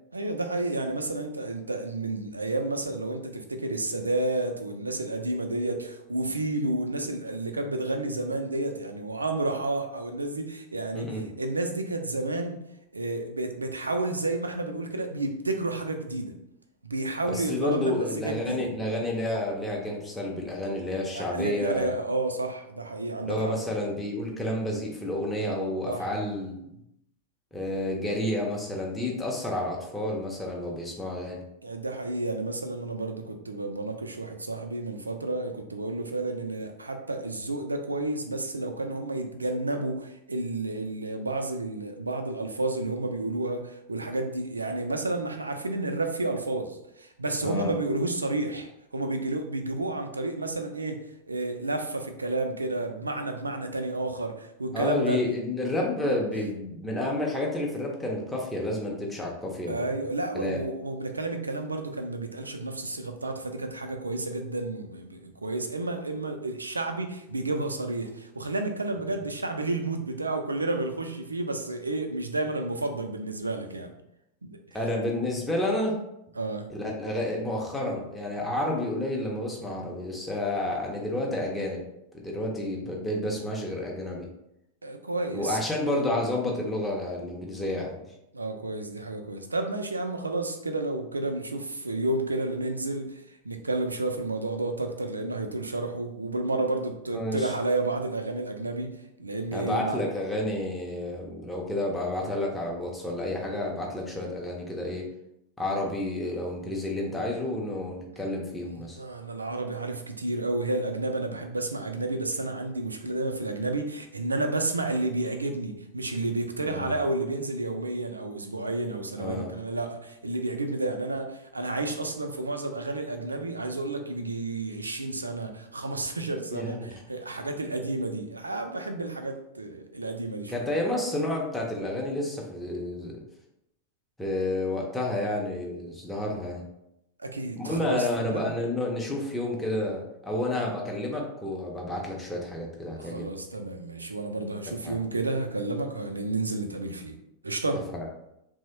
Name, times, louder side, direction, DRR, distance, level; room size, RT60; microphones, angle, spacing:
voice 1, 0.1-12.6 12.9-16.4 16.8-18.7 21.1-23.5 25.9-26.1 31.6-51.0 51.3-55.2 59.7-73.9 74.4-74.6 76.4-76.7 84.8-85.6 88.3-100.1 108.7-130.6 137.2-138.5 143.0-147.2 147.4-147.8, right 2 dB, 80° right, 5 dB, 0.3 m, -31 dB
voice 2, 10.9-11.3 17.3-21.9 23.2-26.7 27.5-31.4 47.4-47.7 54.7-59.8 60.3-60.6 74.7-76.0 76.7-81.8 82.1-84.3 85.3-88.0 97.1-97.5 99.5-105.1 105.6-109.0 116.6-117.0 119.2-119.5 126.5-126.9 130.5-133.1 134.2-136.7 137.6-143.3 144.8-145.0 147.9-148.0, left 1 dB, 5° left, -2 dB, 0.5 m, -30 dB
2.9 x 2.0 x 2.8 m, 0.81 s
figure-of-eight pair, 90°, 0 cm